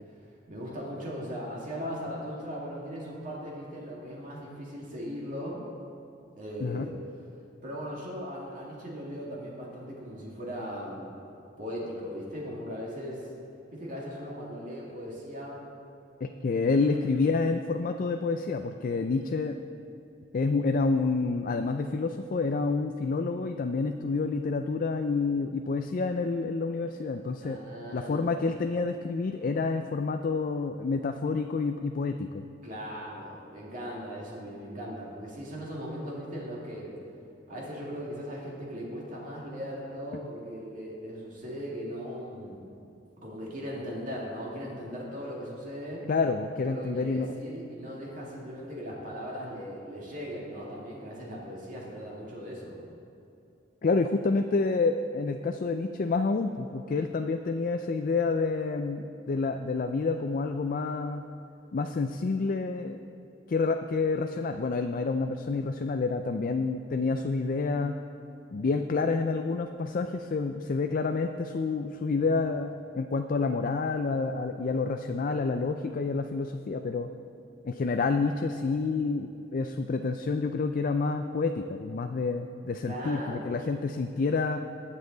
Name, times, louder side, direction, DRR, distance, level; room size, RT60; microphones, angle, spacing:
voice 1, 0.5-5.6 6.4-6.9 7.6-11.2 11.6-13.3 13.7-15.6 27.4-28.4 32.6-36.9 37.5-42.7 43.2-46.1 46.7-52.8 82.8-83.6, equal, 45° right, -3 dB, 2.0 m, -38 dB
voice 2, 16.2-19.6 20.3-27.6 27.9-32.4 46.1-47.3 53.8-61.3 61.7-63.0 63.5-68.0 68.5-77.1 77.6-84.6, left 4 dB, 45° left, 6 dB, 0.4 m, -28 dB
19.5 x 7.4 x 3.9 m, 2.6 s
head